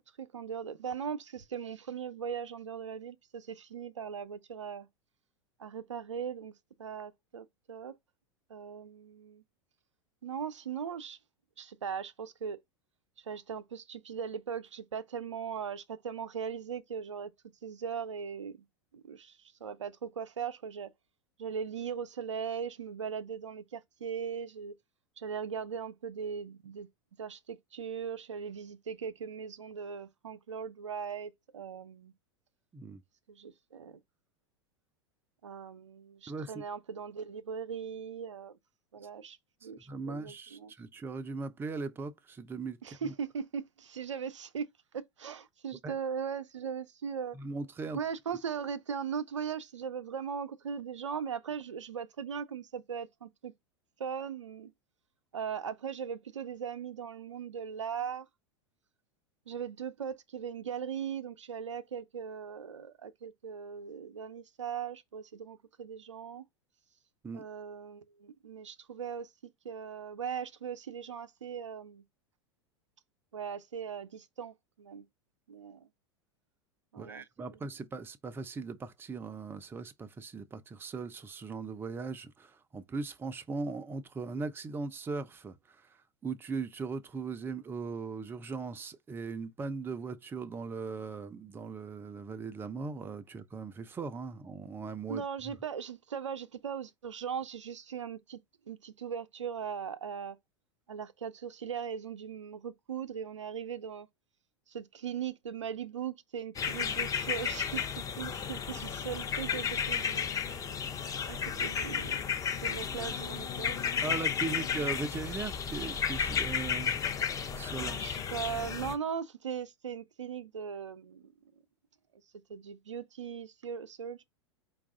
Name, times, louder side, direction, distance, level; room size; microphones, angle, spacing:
voice 1, 0.2-4.9 5.6-7.9 8.5-9.4 10.2-11.2 11.6-12.6 13.2-17.3 17.6-18.6 18.9-20.9 21.4-24.7 25.2-26.9 27.2-32.1 33.3-34.0 35.4-38.5 38.9-40.7 42.8-44.7 44.9-47.4 47.9-53.5 54.0-54.7 55.3-58.3 59.5-66.4 67.3-69.3 69.6-72.0 73.3-75.1 75.5-75.9 76.9-77.2 77.5-77.6 95.1-98.4 98.7-100.4 100.9-104.1 104.7-107.8 108.2-110.3 111.3-112.2 112.5-114.2 114.6-114.7 117.8-121.3 122.5-124.2, right 7 dB, 80° right, 0.5 m, -39 dB
voice 2, 39.9-43.1 45.8-45.9 47.4-48.0 67.2-67.4 77.0-85.8 86.2-95.2 114.0-117.1 117.6-117.9, right 4 dB, 15° right, 0.5 m, -39 dB
sound 1, 106.5-118.9, left 7 dB, 20° left, 0.7 m, -33 dB
4.5 x 2.4 x 3.7 m
figure-of-eight pair, 90°, 15 cm